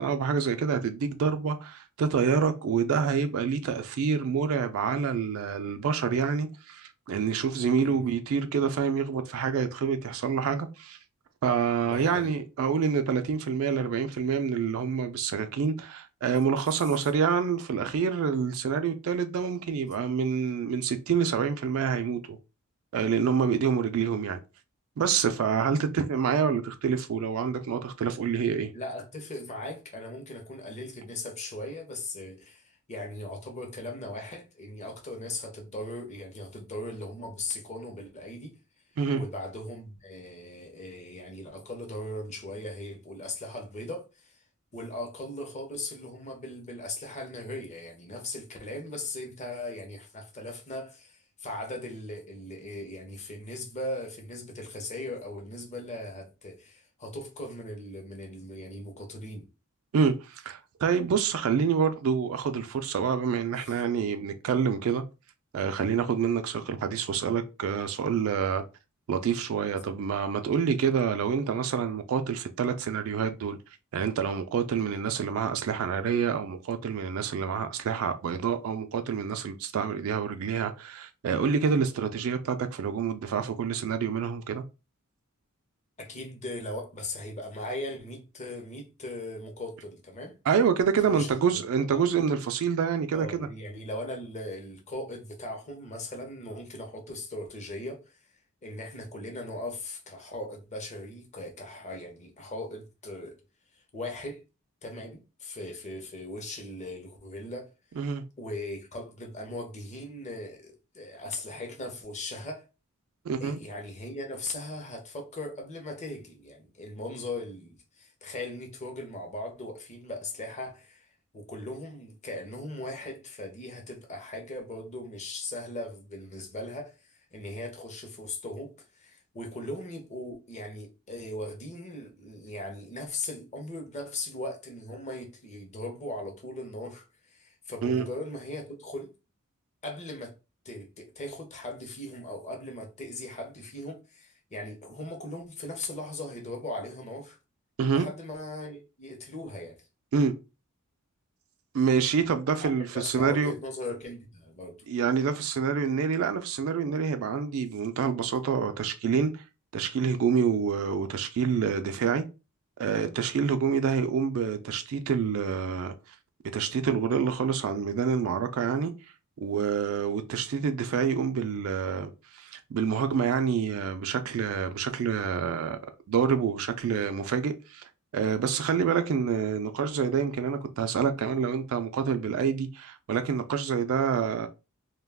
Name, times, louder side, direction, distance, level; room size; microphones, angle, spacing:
voice 1, 0.0-11.0 11.4-22.4 22.9-24.4 25.0-28.7 39.0-39.2 59.9-65.0 65.5-68.6 69.1-73.6 73.9-84.6 90.5-93.5 108.0-108.2 113.3-113.6 137.8-138.0 147.8-148.1 150.1-150.3 151.7-153.5 154.9-159.4 159.7-162.2 162.8-165.9 166.5-168.9 169.4-175.8 176.1-184.5, right 6 dB, 70° right, 0.3 m, -27 dB
voice 2, 11.9-12.3 28.7-38.6 39.1-44.3 44.7-59.5 63.6-63.8 86.0-90.4 91.1-91.6 91.9-92.1 93.1-98.1 98.6-103.4 103.9-104.4 104.8-107.7 108.4-112.7 113.4-139.1 139.8-140.3 140.6-147.4 147.9-149.8 152.6-154.8, left 1 dB, 30° left, 0.7 m, -39 dB
2.3 x 2.2 x 3.4 m
head